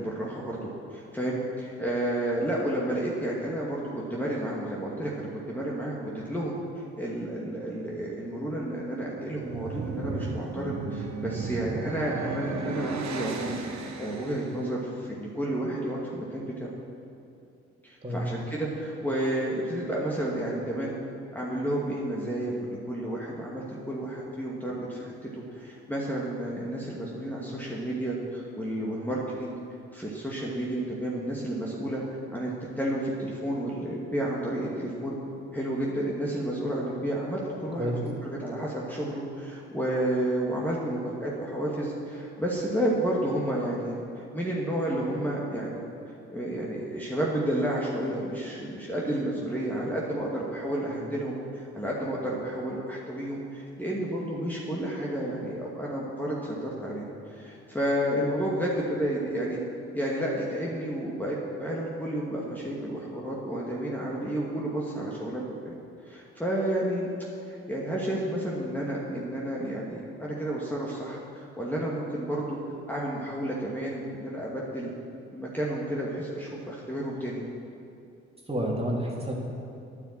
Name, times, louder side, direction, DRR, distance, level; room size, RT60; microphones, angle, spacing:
voice 1, 0.0-16.7 17.8-20.9 21.3-29.5 29.9-32.0 32.3-32.5 32.8-35.1 35.5-45.8 46.1-59.6 59.9-65.7 66.1-67.1 67.5-72.6 72.9-74.9 75.3-77.4, right 1 dB, 5° left, -5 dB, 2.3 m, -31 dB
sound 1, 9.2-14.6, right 4 dB, 55° right, 1.3 m, -35 dB
voice 2, 18.0-18.4 37.8-38.0 78.5-79.3, right 1 dB, 15° right, -2 dB, 3.1 m, -29 dB
10.0 x 8.7 x 7.6 m, 2.7 s
hypercardioid pair, 45°, 33 cm